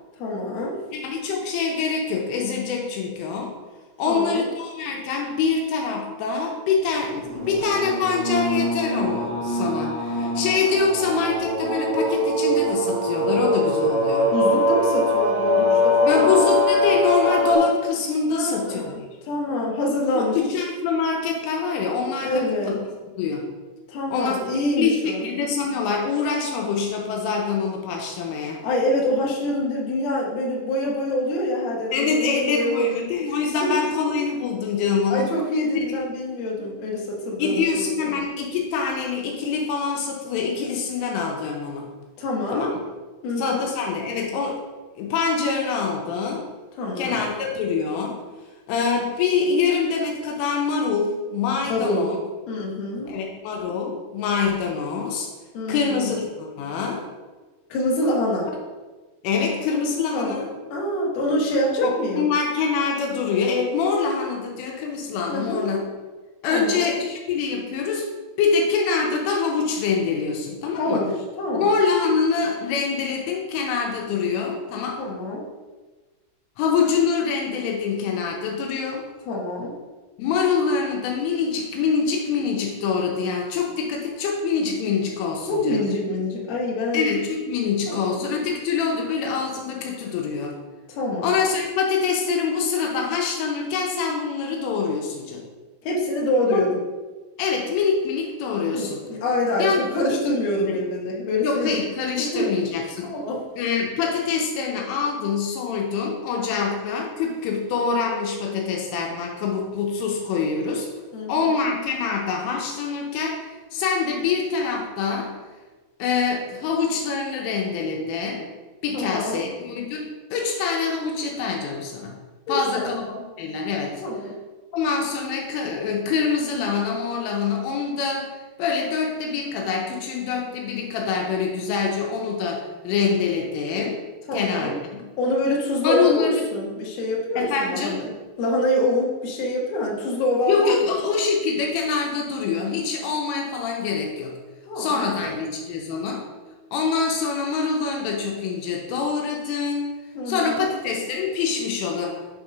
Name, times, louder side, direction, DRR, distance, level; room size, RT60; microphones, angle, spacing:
voice 1, 0.2-0.8 4.0-4.5 14.3-16.5 18.3-19.0 19.3-20.5 22.2-22.8 23.9-25.3 28.6-33.0 33.6-34.2 35.1-38.2 42.2-42.7 43.2-43.7 46.8-47.2 51.7-52.0 52.5-53.1 55.5-56.1 57.7-58.5 60.1-60.4 60.7-62.3 65.3-65.6 66.5-66.9 70.8-71.1 71.4-71.7 75.0-75.4 79.3-79.7 85.5-87.1 87.9-88.2 90.9-91.3 95.8-96.8 98.7-101.8 102.3-102.5 103.0-103.4 111.1-111.6 118.9-119.5 122.5-122.9 124.0-124.3 134.3-134.8 135.2-140.9 144.7-145.4 150.1-150.7, left 1 dB, 65° left, -3 dB, 2.7 m, -25 dB
voice 2, 0.9-3.6 4.0-14.3 16.1-19.1 20.1-22.8 23.2-23.5 24.1-24.4 24.8-28.6 31.9-35.3 37.4-41.9 42.5-42.7 43.4-44.6 44.9-46.5 47.0-48.2 48.7-52.2 53.1-55.3 55.7-57.1 59.2-60.5 61.8-65.8 66.4-68.1 68.4-71.0 71.5-75.0 76.6-79.1 80.2-85.8 86.9-90.6 91.2-95.5 96.5-96.6 97.4-99.0 99.6-99.8 100.6-100.8 101.4-103.1 103.6-110.9 111.3-115.3 116.0-118.5 118.8-122.2 122.5-124.0 124.7-128.3 128.6-134.0 134.3-135.1 135.8-136.3 137.4-138.0 140.5-144.3 144.8-146.3 146.7-149.9 150.3-152.3, left 5 dB, 90° left, 0 dB, 3.4 m, -25 dB
sound 1, 7.2-17.6, left 1 dB, 45° right, 1.7 m, -22 dB
8.2 x 3.6 x 5.2 m, 1.3 s
omnidirectional pair, 5.8 m